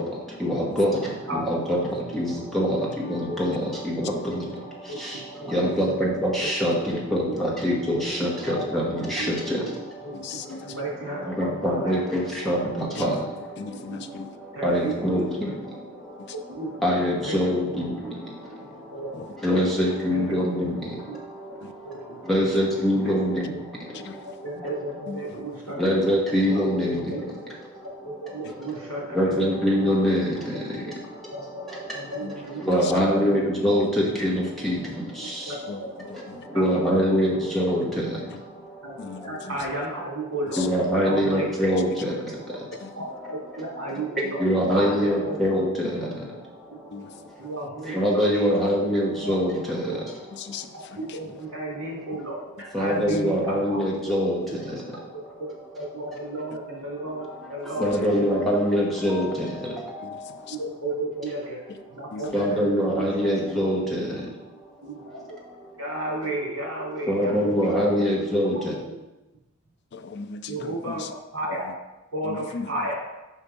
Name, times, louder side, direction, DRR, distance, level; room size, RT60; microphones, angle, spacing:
voice 1, 0.0-10.8 11.0-16.3 16.6-24.7 25.3-25.4 25.8-27.2 27.7-28.1 28.4-35.6 36.0-39.3 40.6-42.8 43.2-43.3 44.1-47.5 47.9-50.0 50.4-50.6 52.7-55.4 57.2-57.3 57.6-60.5 62.3-65.1 65.6-65.8 67.1-68.7, equal, ahead, -5 dB, 1.0 m, -26 dB
voice 2, 5.6-6.0 6.4-6.5 7.9-8.6 9.0-9.3 10.0-10.1 10.6-12.0 12.4-12.5 12.9-13.1 13.9-14.0 14.5-15.6 16.5-16.7 17.2-18.1 18.9-19.7 20.1-20.4 21.1-21.2 22.1-22.5 23.0-23.2 24.2-26.1 26.5-26.6 27.1-27.3 28.0-29.5 31.3-31.6 31.9-33.4 35.5-35.6 36.1-36.2 36.5-37.5 38.8-38.9 39.2-40.7 41.0-41.5 43.0-45.4 47.4-48.5 49.2-49.4 49.8-50.0 51.0-53.8 55.4-58.5 60.5-61.6 61.9-63.3 64.8-65.0 65.3-65.4 65.8-68.1 68.8-68.9 70.5-71.1 71.3-71.7 72.1-72.9, right 1 dB, 70° right, -3 dB, 2.3 m, -33 dB
voice 3, 10.1-10.8 12.9-13.1 13.6-14.3 16.2-16.3 19.1-19.3 21.6-21.7 23.9-24.2 25.1-25.4 28.4-28.5 32.2-32.3 32.7-32.9 35.7-35.8 36.1-36.5 37.8-38.0 38.3-38.4 39.0-39.6 40.5-40.7 42.8-42.9 44.2-44.3 46.9-47.1 50.3-51.2 60.0-60.6 62.1-62.3 68.6-68.7 69.9-71.1 72.2-72.7, left 5 dB, 50° left, 9 dB, 0.3 m, -38 dB
5.0 x 4.4 x 5.2 m, 1.0 s
head